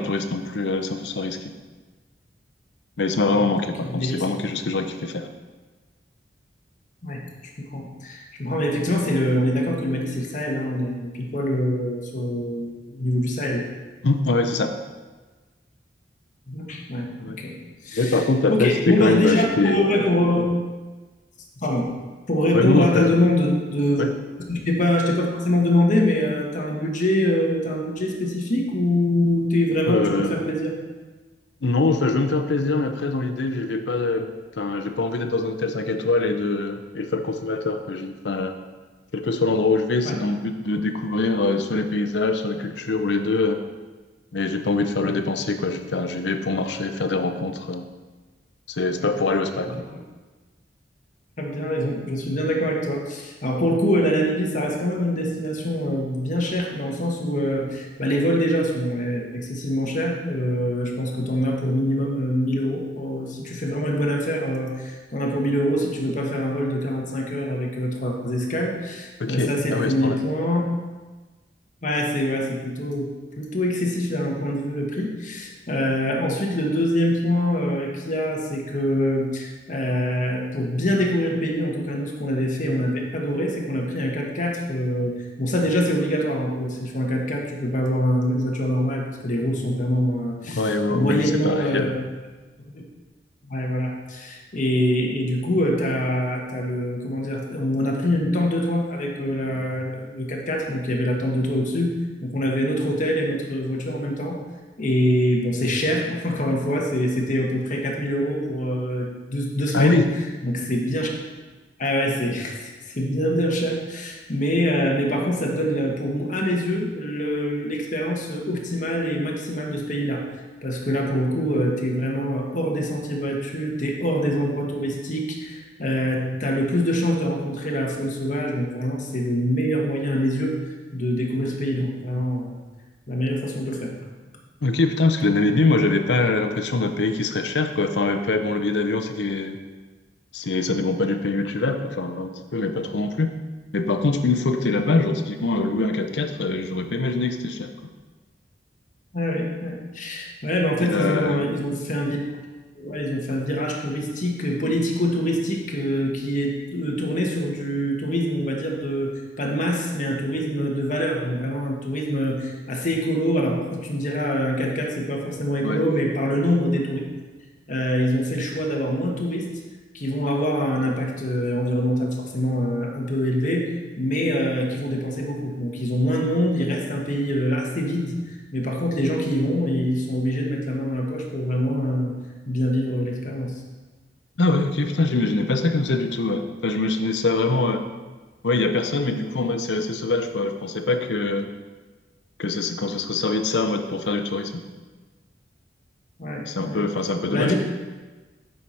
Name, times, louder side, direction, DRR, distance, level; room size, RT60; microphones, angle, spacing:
voice 1, 0.0-1.4 3.0-5.3 14.0-14.7 17.2-17.4 17.9-19.9 22.5-23.2 24.0-24.1 29.9-30.4 31.6-38.5 39.1-43.6 44.3-47.8 48.7-49.8 69.2-70.2 90.4-91.9 109.7-110.1 134.6-139.6 140.3-143.3 143.7-147.7 150.8-151.5 165.6-165.8 184.4-187.8 188.4-191.5 192.4-194.6 196.5-197.5, left 3 dB, 75° left, 7 dB, 0.6 m, -23 dB
voice 2, 3.8-4.3 7.0-7.2 7.6-13.7 16.5-17.5 17.8-18.2 18.5-20.4 21.6-21.9 22.3-24.0 24.5-30.7 40.0-40.2 45.0-45.1 49.6-49.8 51.4-70.6 71.8-73.1 73.4-90.6 90.9-92.0 92.7-92.8 93.5-101.9 102.2-104.4 104.8-110.0 110.4-111.1 111.8-120.2 120.6-130.5 130.9-132.6 133.1-133.9 149.1-152.2 152.8-167.0 167.7-169.5 169.9-173.7 174.0-182.1 182.5-183.6 196.2-196.8 197.3-197.5, equal, 45° left, 0 dB, 1.2 m, -24 dB
7.8 x 5.6 x 4.3 m, 1.3 s
head